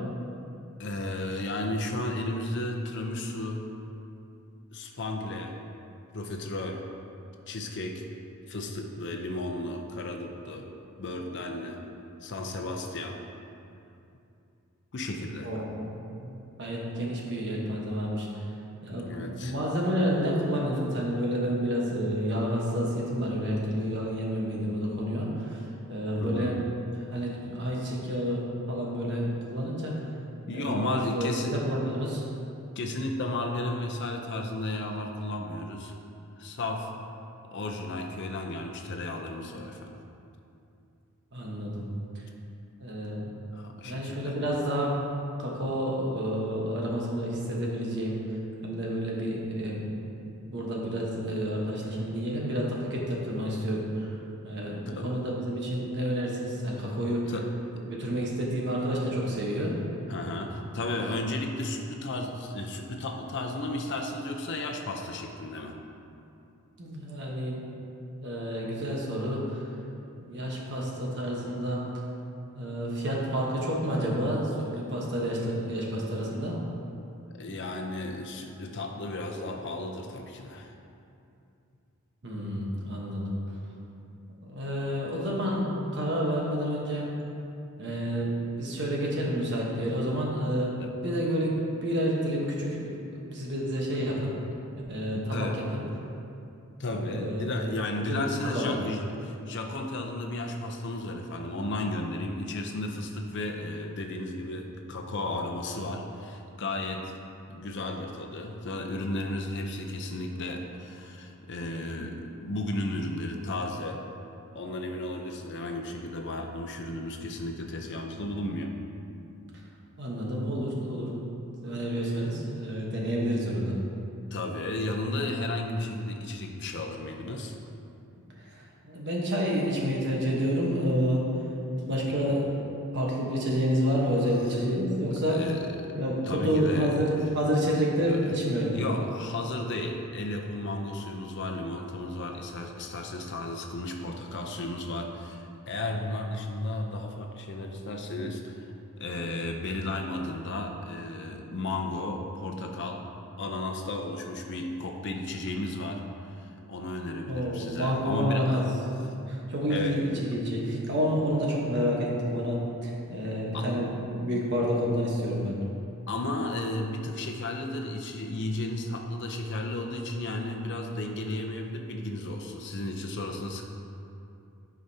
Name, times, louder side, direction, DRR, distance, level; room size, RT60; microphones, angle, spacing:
voice 1, 0.8-3.6 4.7-5.6 6.1-6.8 7.5-8.1 8.5-10.7 11.0-11.8 12.2-13.2 14.9-15.7 18.9-19.6 26.2-26.6 30.5-31.6 32.8-36.0 36.4-37.1 37.4-40.0 43.5-44.4 54.9-55.1 57.3-57.5 60.1-65.7 77.3-80.7 90.8-90.9 95.1-95.6 96.8-107.1 107.5-114.0 114.5-118.7 122.0-122.3 124.3-127.6 135.3-135.8 136.2-137.3 138.0-138.3 138.7-153.0 153.4-158.6 158.9-159.1 159.7-160.0 163.5-163.7 166.1-173.7, left 2 dB, 55° left, 3 dB, 0.6 m, -34 dB
voice 2, 15.4-15.9 16.2-18.3 18.8-25.6 25.9-26.6 27.1-29.9 30.5-32.2 41.3-41.8 42.8-43.3 43.8-44.9 45.4-48.2 48.6-50.2 50.5-54.2 54.4-57.3 58.0-59.7 66.8-67.6 68.2-69.6 70.2-71.8 72.5-76.6 82.2-83.3 84.4-85.7 85.9-87.1 87.8-92.8 93.1-94.3 94.9-95.5 95.7-95.8 96.9-97.5 98.1-98.7 120.0-121.1 121.4-123.7 128.5-131.2 131.7-132.6 132.9-135.4 135.9-138.7 157.3-158.6 159.3-165.6, equal, 50° right, -3 dB, 1.2 m, -29 dB
11.0 x 5.0 x 2.8 m, 2.6 s
head